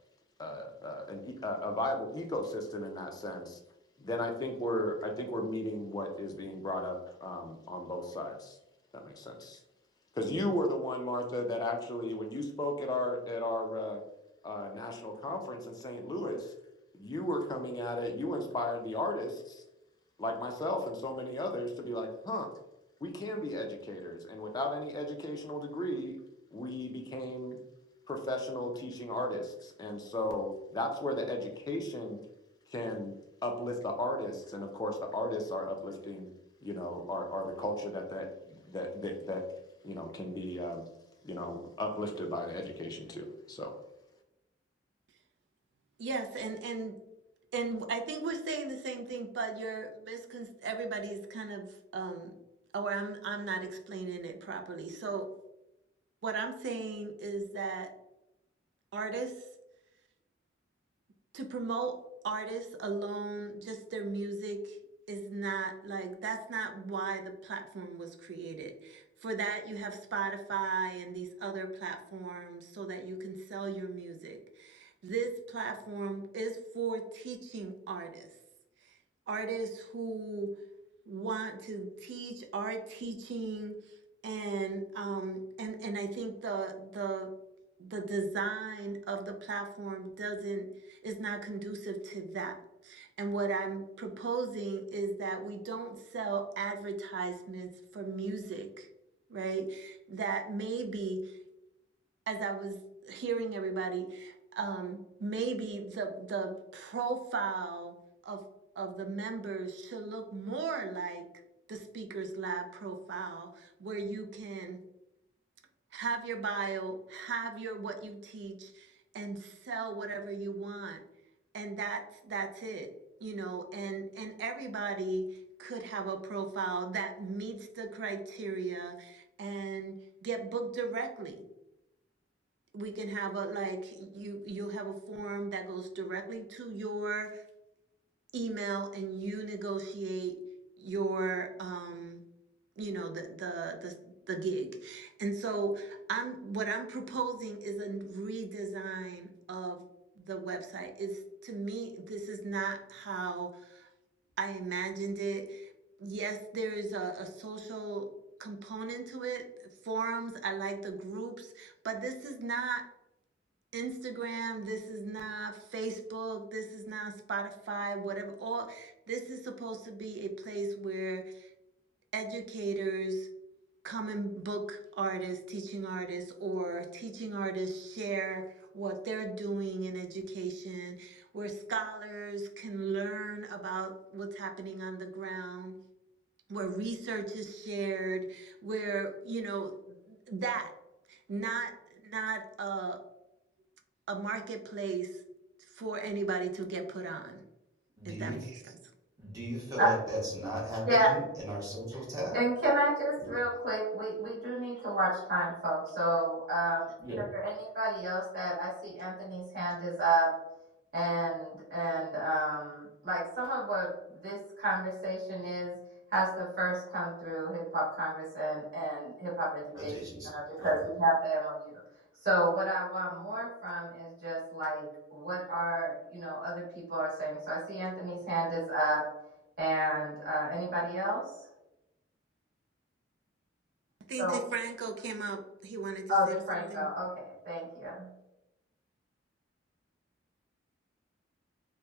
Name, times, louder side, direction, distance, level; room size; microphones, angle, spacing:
voice 1, 0.4-3.6 4.0-8.6 8.9-9.6 10.1-14.0 14.4-16.5 16.9-19.6 20.2-22.5 23.0-26.2 26.5-27.6 28.1-32.2 32.7-33.1 33.4-36.3 36.6-39.4 39.8-40.8 41.2-43.7, left 1 dB, 20° left, 0.3 m, -35 dB
voice 2, 46.0-46.9 47.5-52.3 52.7-55.3 56.2-57.9 58.9-59.3 61.3-62.0 62.2-64.8 65.1-78.3 79.3-80.5 81.1-83.7 84.2-87.3 87.8-92.6 92.8-98.9 99.3-101.4 102.3-107.9 108.2-108.4 108.8-111.3 111.7-114.8 115.9-121.0 121.5-122.9 123.2-131.4 132.7-137.4 138.3-140.4 140.8-142.2 142.8-144.0 144.3-149.8 150.2-153.9 154.4-155.7 156.0-158.1 158.4-162.9 163.7-171.5 172.1-173.3 173.8-178.5 178.7-185.8 186.5-190.7 191.1-193.0 194.1-195.2 195.7-197.4 198.0-198.8 234.1-236.9, right 4 dB, 70° right, 0.3 m, -36 dB
voice 3, 198.0-198.4 199.2-202.4 203.2-203.3 207.0-207.2 219.7-220.3 220.6-220.8, right 1 dB, 20° right, 0.8 m, -37 dB
voice 4, 202.3-206.9 207.2-210.3 210.9-213.9 214.2-215.8 216.1-219.9 220.2-221.7 222.2-229.0 229.6-231.2 234.2-234.4 236.1-238.1, right 1 dB, 50° right, 1.0 m, -31 dB
2.7 x 2.0 x 2.2 m
head